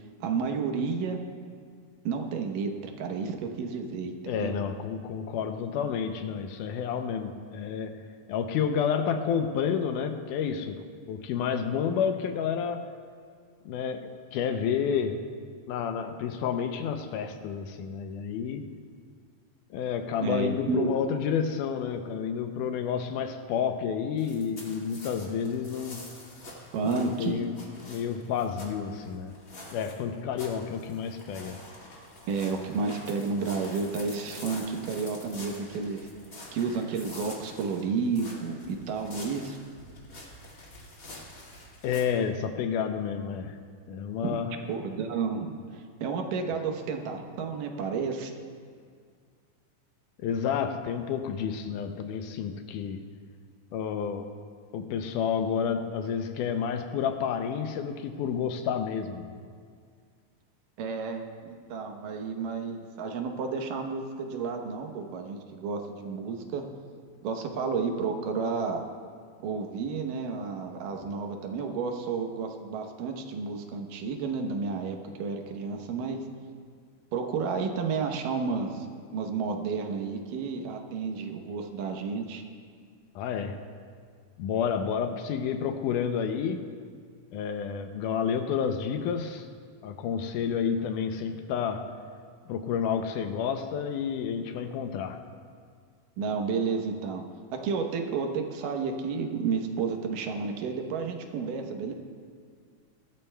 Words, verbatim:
A maioria não tem letra, cara. É isso que eu quis dizer, É, entendeu? não, con- concordo totalmente, não, isso é real mesmo. É, é o que o galera tá comprando, né? Porque é isso. O que mais bomba é o que a galera, né, quer ver, na, na- principalmente nas festas, assim, né? E aí é, acaba indo para uma outra direção, né? Acaba indo para um negócio mais pop aí e, e muitas vezes não, Funk. meio, meio vazio, assim, né? É, funk carioca é o que mais pega. É o que mais pega no Brasil, tá? Esse funk carioca mesmo, aquele, que usa aqueles óculos coloridos e tal, não é isso? É, essa pegada mesmo, é. É uma. Cordão. É uma pegada ostentação, né? Parece. Exato, tem um pouco disso, né? Eu também sinto que ó, o pessoal agora às vezes quer mais por aparência do que por gostar mesmo. É, então, aí, mas a gente não pode deixar a música de lado, não, pô. A gente que gosta de música, igual você falou aí, procurar ouvir, né? a- As novas também. Eu gosto, eu gosto bastante de música antiga, né? Da minha época que eu era criança, mas procurar aí também achar umas, umas modernas aí que atende o gosto da gente. Ah, é. Bora, bora seguir procurando aí. É, valeu todas as dicas. Aconselho aí também sempre tá procurando algo que você gosta e a gente vai encontrar. Não, beleza então. Aqui eu vou ter, que- eu vou ter que sair aqui, minha esposa tá me chamando aqui, aí depois a gente conversa, beleza?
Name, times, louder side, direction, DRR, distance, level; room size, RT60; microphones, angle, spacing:
voice 1, 0.2-1.2 2.1-2.7 3.0-4.6 20.2-20.9 26.7-27.4 32.3-36.1 36.5-39.6 44.2-44.4 44.7-48.3 60.8-66.7 67.2-68.8 69.4-76.2 77.1-78.9 79.1-82.4 96.2-97.2 97.5-101.9, right 5 dB, 80° right, 4 dB, 2.6 m, -31 dB
voice 2, 4.3-8.0 8.3-12.8 13.7-15.2 15.7-18.7 19.7-26.0 26.8-27.5 27.8-29.3 29.7-31.6 41.8-43.6 43.9-44.5 50.2-53.0 53.7-54.3 54.7-59.4 83.2-83.6 84.4-86.7 87.3-89.5 89.8-91.9 92.5-95.2, left 7 dB, 80° left, 7 dB, 2.1 m, -30 dB
sound 1, 24.2-42.0, left 1 dB, 30° left, 2.0 m, -46 dB
22.5 x 13.5 x 2.2 m, 2.1 s
omnidirectional pair, 3.8 m